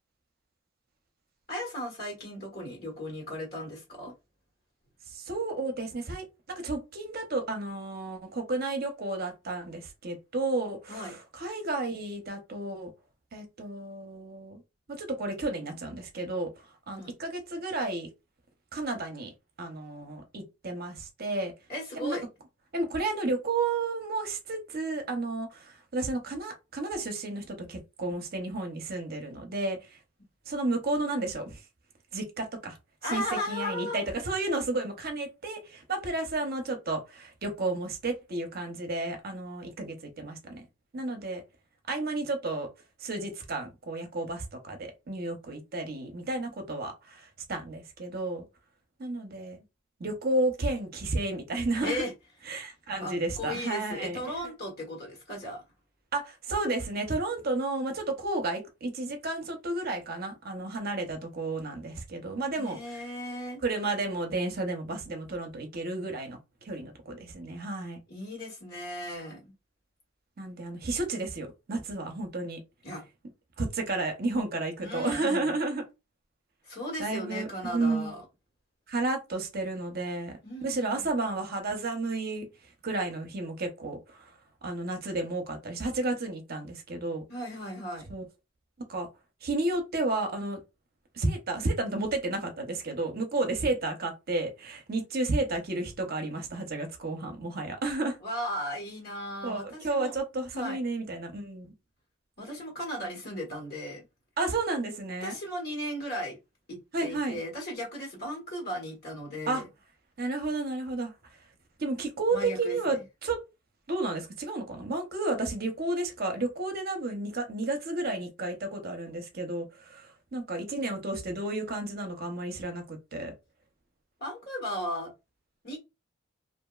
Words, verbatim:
あやさん最近どこに旅行に行かれたんですか？そうですね。最、なんか直近だと、あのー国内旅行だったんですけど、はい。海外だと、えっと、まあちょっとこれ去年になっちゃうんですけど、あの、はい。いっかげつぐらいカナダに、あのー行ってまして、え、すごい。でもなんか、でもこれあの旅行もしつつ、あの、私あのカナ、カナダ出身の人と結婚して日本に住んでるので、その向こうのなんでしょう。実家とかあ親戚に会いに行ったりとかそういうのをすごいもう兼ねて、まあ、プラスあのちょっと旅行もしてっていう感じであのいっかげつ行ってましたね。なので合間にちょっと数日間こう夜行バスとかでニューヨーク行ったりみたいなことはしたんですけど、なので旅行兼帰省みたいな あ、え、感かっじでした。こいいですね。え、トはい。ロントってことですか、じゃあ？あ、そうですね。トロントの、まあ、ちょっと郊外、いちじかんちょっとぐらいかな、あの、離れたところなんですけど、まあでも、え車でも電車でもバスでもトロント行けるぐらいの距離のとこですね。はい。いいですね。なんで、あの、避暑地ですよ。夏は本当に。いや、こっちから、日本から行うくと。んうん。そうですよね、だいぶ、カナうん、ダ。カラッとしてるので、うんむしろ朝うん。晩は肌寒いぐらいの日も結構、あの、夏でも多かったりして、はちがつに行ったんですけど、はいはいはい。そう。なんか、日によっては、あの、セーター、セーターなんて持ってってなかったんですけど、向こうでセーター買って、日中セーター着る日とかありました、はちがつこう半、もはや。わあ、いいなあ。そう、今日はちょ私も、っと寒いはい。ね、みたいな。うん。私もカナダに住んでたんで、あ、そうなんですね。私もにねんぐらい行っはいはい。ていて、私は逆です。バンクーバーに行ったのあ、で、なるほど、なるほど。でも気候真的には逆ですね。ちょっと、どうなんですか？違うのかな？バンクーバー私旅行でしか、旅行で多分にか、にがつぐらいにいっかい行ったことあるんですけど、なんかいちねんを通してどういう感じなのかあんまり知らなくって。バンクーバーは日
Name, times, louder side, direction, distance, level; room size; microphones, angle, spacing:
voice 1, 1.5-4.1 10.9-11.1 16.9-17.1 21.7-22.2 33.0-34.0 51.8-52.1 53.0-55.6 62.5-63.6 68.1-69.5 72.8-73.0 74.8-75.5 76.6-78.2 80.4-81.1 87.3-88.1 98.2-100.1 100.5-100.8 102.4-104.0 105.2-106.4 106.7-109.7 112.3-112.9 124.2-125.1 125.6-125.8, left 1 dB, 50° left, 1.4 m, -36 dB
voice 2, 5.1-12.9 13.3-14.6 14.9-18.1 18.7-19.3 19.6-21.5 22.0-22.2 22.7-30.0 30.5-31.6 32.1-32.8 33.0-40.7 40.9-41.4 41.9-42.7 43.0-48.5 49.0-49.6 50.0-52.0 52.5-54.2 56.1-63.0 63.6-68.0 70.4-72.6 73.6-75.8 77.0-78.1 78.9-82.5 82.8-84.3 84.6-87.2 88.1-88.3 88.9-89.1 89.4-90.6 91.1-98.2 99.4-101.7 104.4-105.4 106.9-107.4 109.5-109.6 110.2-111.1 111.8-113.4 113.9-123.3, right 2 dB, 50° right, 0.7 m, -32 dB
2.8 x 2.5 x 2.3 m
head